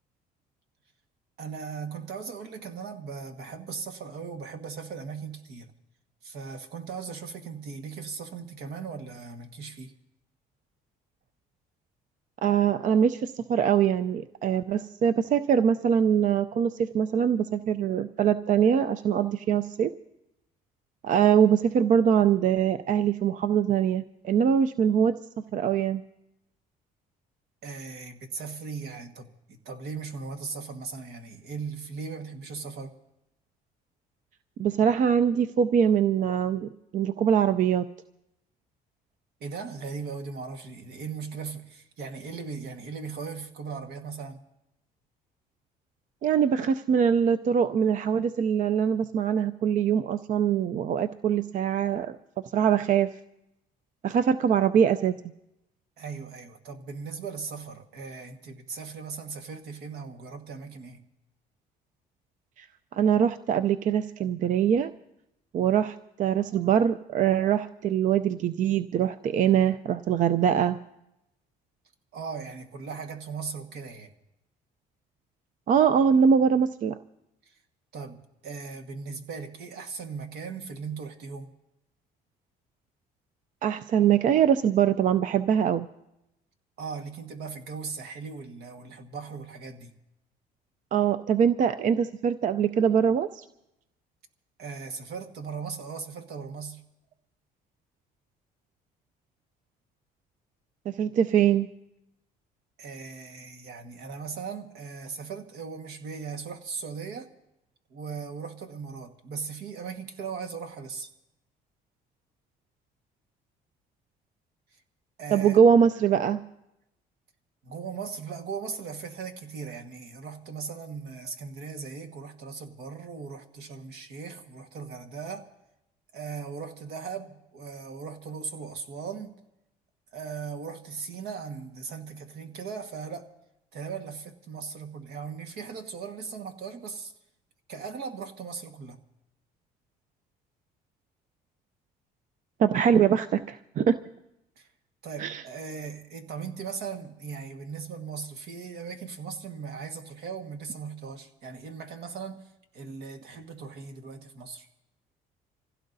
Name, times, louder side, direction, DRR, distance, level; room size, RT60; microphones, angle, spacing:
voice 1, 1.4-5.7 6.2-9.9 27.6-33.0 39.4-44.4 56.0-61.0 72.1-74.1 77.4-77.6 77.9-81.5 86.8-89.9 94.6-96.8 102.8-107.3 107.9-111.1 115.2-115.6 117.6-125.4 126.1-129.4 130.1-133.3 133.7-137.1 137.7-139.0 144.6-144.7 145.0-154.7, right 5 dB, 75° right, 6 dB, 1.5 m, -38 dB
voice 2, 12.4-19.9 21.0-25.1 25.5-26.0 34.6-37.9 46.2-52.2 52.5-53.1 54.0-55.2 62.6-62.7 62.9-64.9 65.5-70.8 75.7-76.9 83.6-85.9 90.9-93.5 100.9-101.7 115.3-116.4 142.6-144.0 145.2-145.4, right 8 dB, 50° right, 11 dB, 0.5 m, -23 dB
27.0 x 16.0 x 2.7 m, 0.88 s
cardioid pair, 110°, 17 cm